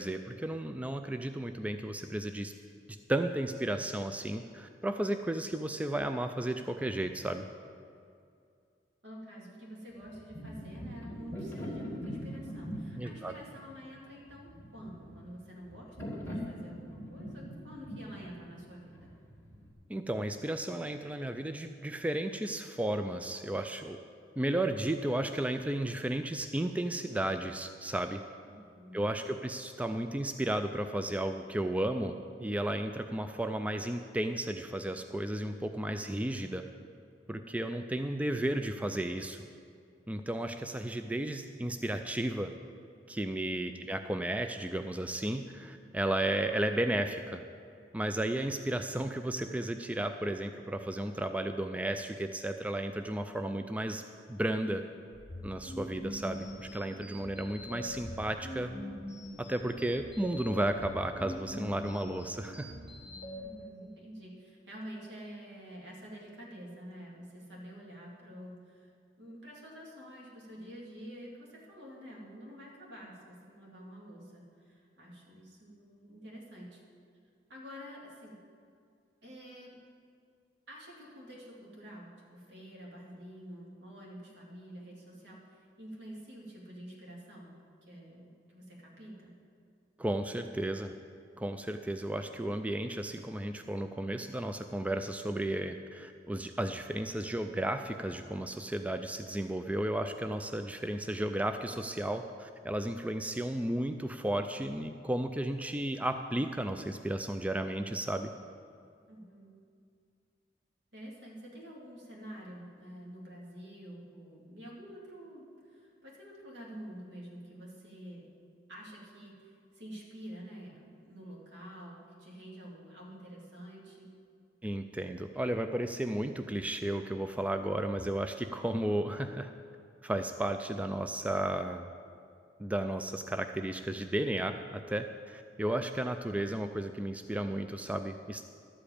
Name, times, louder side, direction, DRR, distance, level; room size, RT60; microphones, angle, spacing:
voice 1, 0.0-2.5 3.1-7.4 13.0-13.3 19.9-24.0 24.4-28.2 28.9-36.6 37.3-39.4 40.1-42.5 43.1-47.4 47.9-54.0 54.3-54.8 55.4-58.7 59.4-62.7 90.0-90.9 91.4-108.3 124.6-129.5 130.0-131.9 132.6-138.4, right 1 dB, 10° right, 7 dB, 0.3 m, -33 dB
voice 2, 9.0-19.1 28.5-29.0 43.6-43.9 63.4-68.9 69.2-76.8 77.5-78.4 79.2-79.8 80.7-87.5 87.8-89.3 109.1-109.5 110.9-118.2 118.7-124.2, equal, 75° right, -3 dB, 2.4 m, -48 dB
sound 1, 10.0-19.7, equal, 15° left, 1.9 m, -42 dB
sound 2, 55.1-63.4, equal, 30° right, 3.1 m, -43 dB
12.5 x 5.0 x 8.5 m, 2.3 s
head